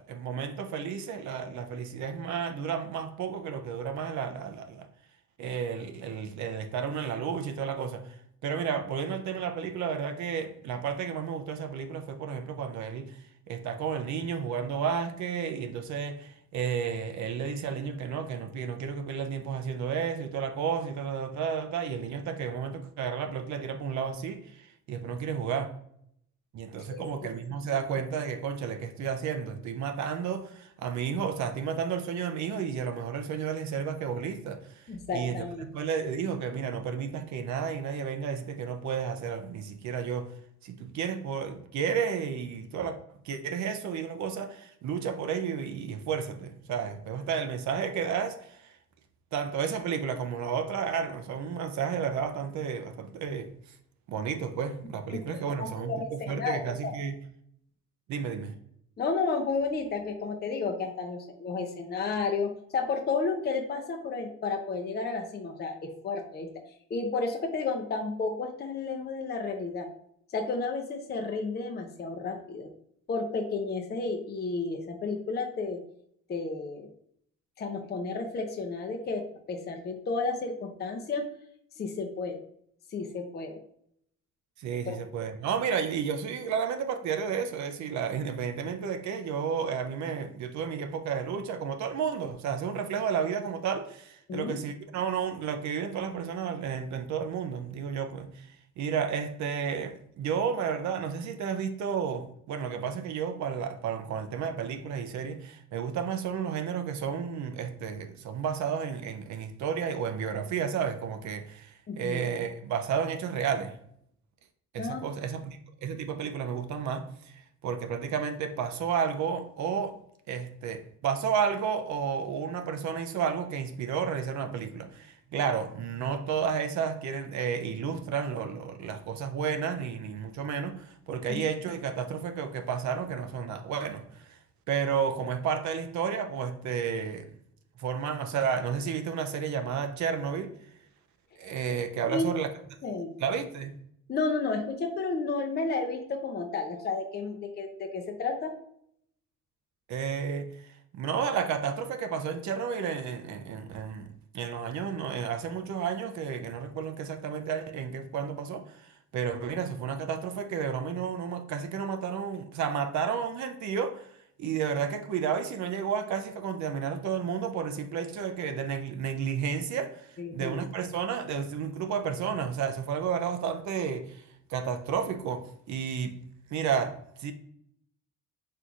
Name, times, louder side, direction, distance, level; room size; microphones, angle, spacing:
voice 1, 0.0-4.9 5.4-8.2 8.4-13.2 13.5-25.7 26.5-34.8 35.1-35.4 35.7-40.3 40.6-43.0 43.2-48.7 49.3-53.5 54.1-57.1 58.1-58.5 84.6-98.5 98.8-113.8 114.7-117.3 117.6-120.0 120.3-134.4 134.7-137.3 137.8-140.5 141.4-142.5 143.2-143.7 149.9-154.1 154.3-164.1 164.4-174.2 174.5-176.2 176.5-177.3, right 7 dB, 70° right, 0.6 m, -32 dB
voice 2, 26.9-27.3 27.7-27.8 34.9-35.6 55.6-56.9 59.0-66.5 66.9-69.9 70.3-72.7 73.1-75.8 76.3-76.9 77.6-81.3 81.8-82.4 82.9-83.6 84.9-85.0 94.3-94.6 111.9-112.2 114.8-115.0 131.3-131.4 142.1-142.3 142.8-143.1 144.1-148.5 170.2-170.6, left 4 dB, 35° left, 0.6 m, -32 dB
4.5 x 3.7 x 2.4 m
cardioid pair, 90°, 30 cm